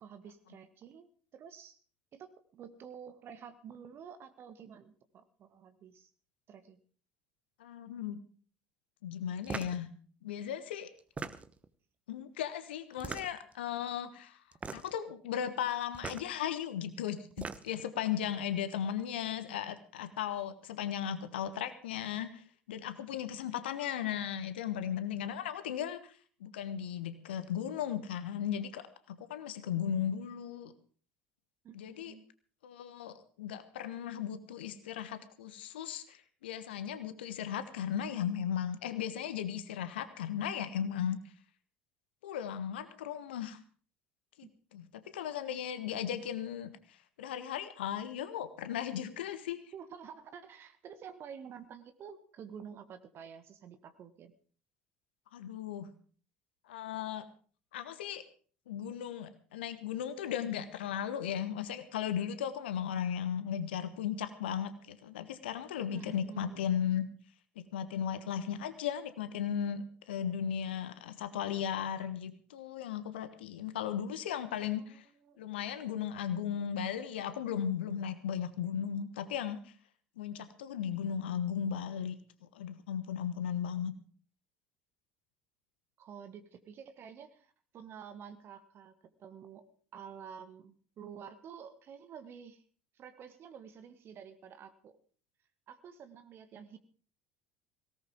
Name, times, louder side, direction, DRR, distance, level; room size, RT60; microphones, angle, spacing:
voice 1, 0.0-1.8 2.1-6.1 6.5-6.8 31.6-32.2 44.4-44.6 49.7-54.3 65.9-66.6 74.6-75.4 86.0-92.6 92.9-95.0 95.7-96.8, right 7 dB, 40° right, 10 dB, 1.5 m, -50 dB
voice 2, 7.6-8.2 9.0-9.9 10.2-10.9 12.1-14.4 14.7-26.1 26.4-30.7 31.7-32.1 32.6-41.2 42.2-43.6 44.4-44.5 44.7-44.9 45.1-46.7 47.2-49.6 55.3-55.9 56.7-57.2 57.7-58.2 58.7-67.0 67.6-75.0 75.4-79.6 80.2-82.1 82.5-83.9, left 9 dB, 70° left, 12 dB, 1.2 m, -36 dB
sound 1, 9.4-9.8 11.0-11.7 12.9-13.5 14.5-15.0 15.9-16.3 17.2-17.9, right 4 dB, 20° right, 1.0 m, -41 dB
18.5 x 17.5 x 3.7 m, 0.43 s
figure-of-eight pair, 60°, 6 cm